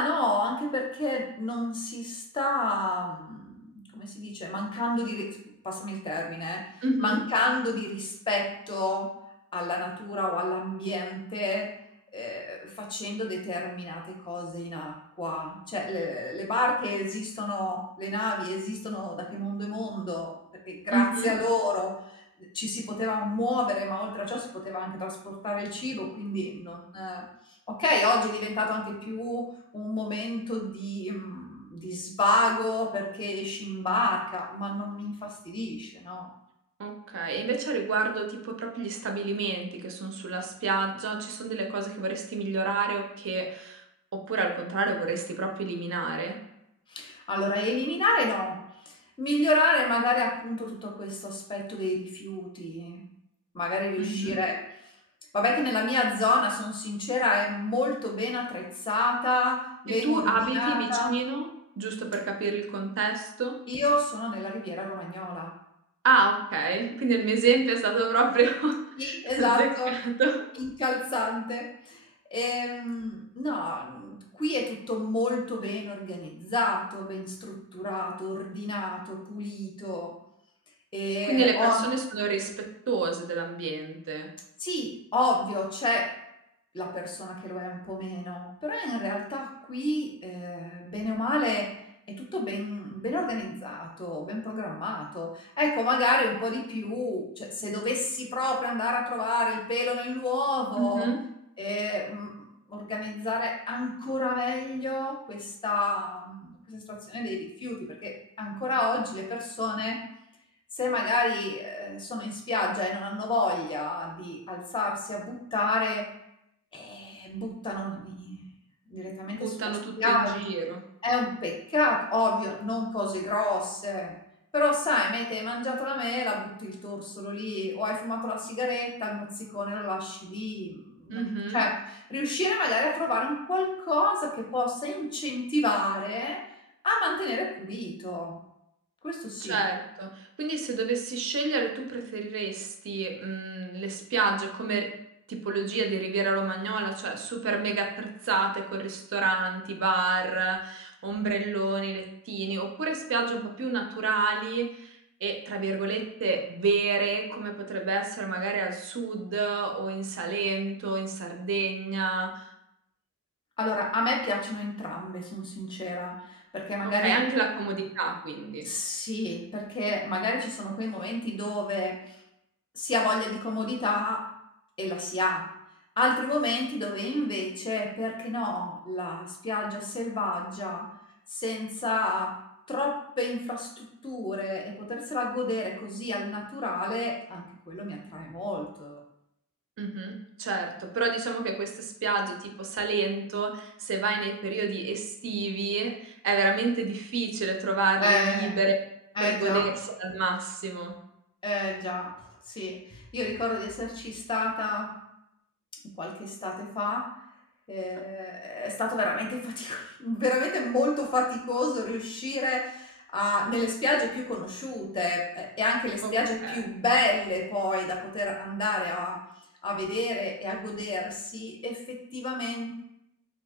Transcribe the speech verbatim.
No, anche perché non si sta, mhmm, come si dice, mancando di ris passami il termine, Mh-mh. mancando di rispetto alla natura o all'ambiente, ehm, facendo determinate cose in acqua. Cioè le le barche esistono, le navi esistono da che mondo è mondo, perché grazie a Mh-mh. loro ci si poteva muovere, ma oltre a ciò si poteva anche trasportare il cibo, quindi non okay, oggi è diventato anche più un momento di mhmm, di svago perché esci in barca, ma non mi infastidisce, no. Okay, e invece a riguardo tipo proprio gli stabilimenti che son sulla spiaggia, ci son delle cose che vorresti migliorare o che oppure al contrario vorresti proprio eliminare? Allora, eliminare no, migliorare magari appunto tutto questo aspetto dei rifiuti, magari Mh-mh. riuscire vabbè che nella mia zona, son sincera, è molto ben attrezzata, E ben tu abiti ordinata. vicino? Giusto per capire il contesto. Io sono nella riviera romagnola. Ah okay, quindi il mio esempio è stato proprio Sì, esatto, azzeccato. incalzante. Ehm, no, mhmm, qui è tutto molto ben organizzato, ben strutturato, ordinato, pulito. Quindi Ehm, le persone ho sono rispettose dell'ambiente. Sì, ovvio, c'è la persona che lo è un po' meno, però in realtà qui, ehm, bene o male è tutto ben ben organizzato, ben programmato. Ecco, magari un po' di più cioè se dovessi proprio andare a trovare il pelo nell'uovo, Mh-mh. ehm, mhmm, organizzare ancora meglio questa mhmm, questa situazione dei rifiuti, perché ancora oggi le persone se magari, ehm, sono in spiaggia e non hanno voglia di alzarsi a buttare, eh, buttano i direttamente sulla Buttano tutto in spiaggia. giro. È un pecca ovvio, non cose grosse, però sai metti hai mangiato la mela, butti il torsolo lì, o hai fumato la sigaretta, il mozzicone lo lasci lì, mhmm, non Mh-mh. cioè riuscire magari a trovare un qualcosa che possa incentivare a mantenere pulito. Questo sì. Certo. Quindi se dovessi scegliere tu preferiresti, mhmm, le spiagge come tipologia di Riviera Romagnola, cioè super mega attrezzate con ristoranti, bar, ombrelloni, lettini, oppure spiagge un po' più naturali e, tra virgolette, "vere", come potrebbe essere magari al sud o in Salento, in Sardegna? Allora, a me piacciono entrambe, son sincera, perché Okay, anche magari la comodità quindi. sì, perché magari ci sono quei momenti dove si ha voglia di comodità e la si ha. Altri momenti dove invece, perché no, la spiaggia selvaggia senza troppe infrastrutture e potersela godere così al naturale, anche quello mi attrae molto. Mh-mh, certo, però diciamo che queste spiagge tipo Salento, se vai nei periodi estivi, è veramente difficile trovarle Eh, libere per eh già. godersela al massimo. Eh già, sì. Io ricordo di esserci stata qualche estate fa, ehm, è stato veramente fatico veramente molto faticoso riuscire a nelle spiagge più conosciute, e e anche le spiagge Okay. più belle poi da poter andare a a vedere e a godersi, effettivamen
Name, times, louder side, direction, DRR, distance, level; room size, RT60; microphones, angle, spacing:
voice 1, 0.0-5.4 5.6-6.7 7.0-9.2 9.5-11.7 12.1-20.4 20.7-22.0 22.5-27.2 27.7-29.5 29.7-36.3 46.9-53.0 53.5-54.6 55.3-61.1 63.7-65.5 69.0-70.0 70.6-72.0 72.3-80.1 80.9-81.9 84.6-86.2 86.7-91.8 92.1-101.1 101.6-110.0 110.8-116.1 116.7-118.5 118.9-119.5 120.0-120.4 121.0-124.2 124.5-131.2 131.5-136.4 136.8-138.4 139.0-139.6 163.6-167.2 168.6-172.0 172.8-174.3 174.8-175.5 176.0-180.9 181.3-182.3 182.7-189.0 198.0-198.6 199.2-199.7 201.4-202.1 202.5-205.0 206.0-207.1 207.7-219.2 219.6-222.8, left 2 dB, 20° left, 1 dB, 0.5 m, -29 dB
voice 2, 6.8-7.2 20.9-21.3 36.8-43.8 44.1-46.4 54.0-54.3 59.9-61.5 61.8-63.6 66.0-70.4 81.3-84.3 100.8-101.2 119.3-120.8 131.1-131.6 139.4-144.9 145.3-154.9 155.2-162.5 166.8-168.7 189.8-190.1 190.4-198.7 199.2-200.9 216.0-216.1 216.4-216.6, right 4 dB, 60° right, 4 dB, 0.5 m, -29 dB
2.8 x 2.4 x 3.6 m, 0.80 s
head